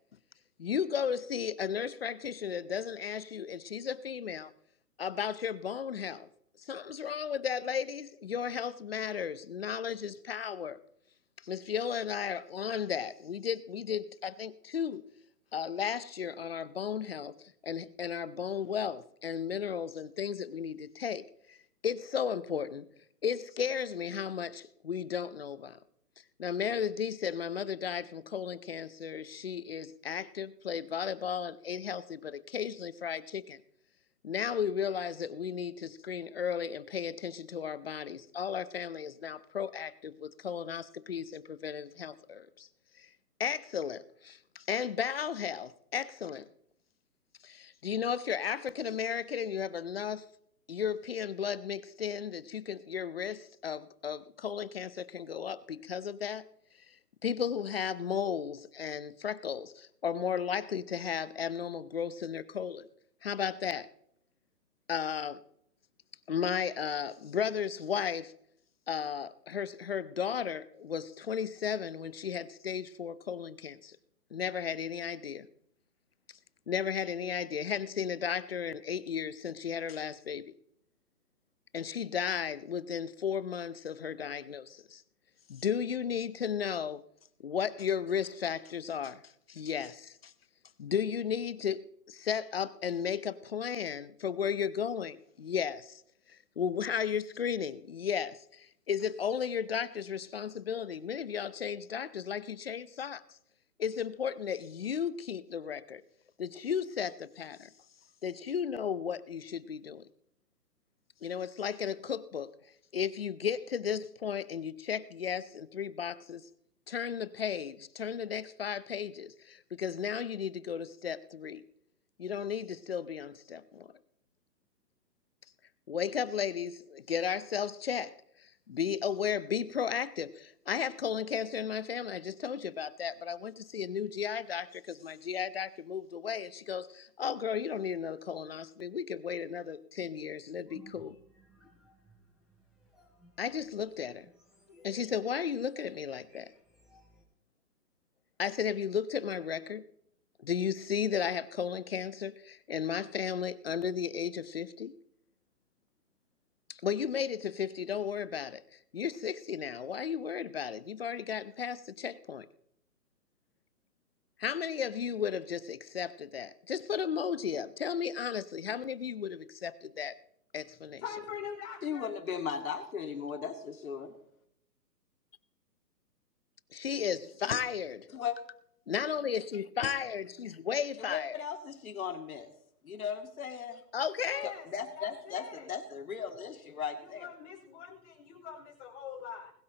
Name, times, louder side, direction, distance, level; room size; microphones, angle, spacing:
voice 1, 0.6-4.5 5.0-6.3 6.6-10.8 11.4-15.0 15.5-17.4 17.6-21.6 21.8-22.9 23.2-25.8 26.4-33.6 34.2-42.7 43.0-43.1 43.4-46.5 47.4-50.3 50.7-56.4 57.2-62.9 63.2-63.9 64.9-65.4 66.3-68.3 68.9-74.0 74.3-75.5 76.7-80.5 81.7-85.0 85.5-87.0 87.4-90.3 90.8-96.0 96.6-103.2 103.8-106.0 106.4-107.7 108.2-110.0 111.2-112.5 112.9-116.5 116.9-121.6 122.2-123.9 125.9-128.1 128.4-141.2 143.4-144.3 144.8-146.5 148.4-149.8 150.4-154.9 156.7-158.6 158.9-162.5 164.4-170.1 170.5-171.0 176.7-178.1 178.9-181.4 183.9-184.5, left 7 dB, 40° left, 0.6 m, -34 dB
sound 1, 140.5-147.2, right 1 dB, ahead, 2.8 m, -61 dB
voice 2, 171.0-172.1 184.2-184.7 184.9-185.7 187.0-189.5, left 8 dB, 20° left, 5.0 m, -43 dB
voice 3, 171.8-174.2 178.1-178.4 181.0-182.5 182.8-183.8 184.4-187.3, left 7 dB, 55° left, 2.5 m, -37 dB
21.0 x 12.5 x 2.9 m
hypercardioid pair, 155°, 49 cm